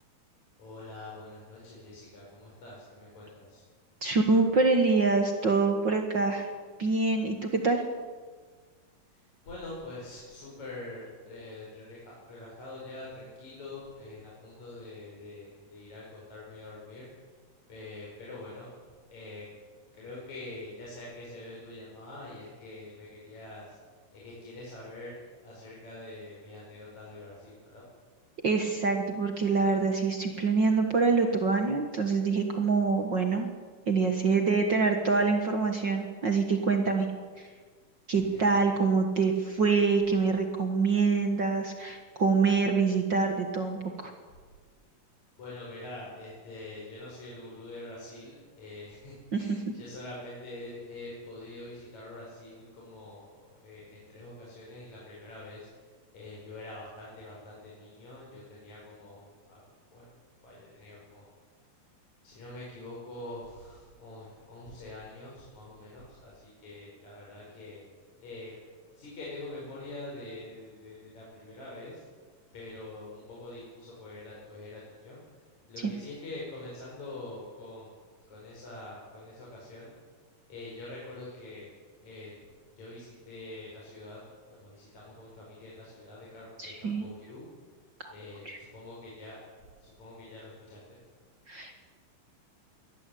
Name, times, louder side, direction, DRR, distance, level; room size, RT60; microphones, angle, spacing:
voice 1, 0.6-3.6 9.1-17.0 17.7-18.7 19.1-19.5 19.9-23.8 24.1-25.1 25.4-27.8 38.5-38.6 45.4-55.7 56.1-59.6 59.9-60.1 60.4-61.2 62.2-67.8 68.2-68.5 68.9-72.0 72.5-75.2 75.7-78.0 78.3-79.9 80.5-81.7 82.0-82.3 82.7-84.2 84.5-87.5 88.1-89.4 90.0-90.8, left 2 dB, 50° left, -5 dB, 6.5 m, -45 dB
voice 2, 4.0-6.5 6.8-7.8 28.4-33.5 33.9-37.1 37.4-37.5 38.1-44.1 49.3-49.4 75.8-75.9 86.6-87.1 88.0-88.1 88.4-88.6 91.5-91.8, right 4 dB, 50° right, 4 dB, 1.4 m, -25 dB
22.5 x 17.0 x 8.6 m, 1.5 s
omnidirectional pair, 4.3 m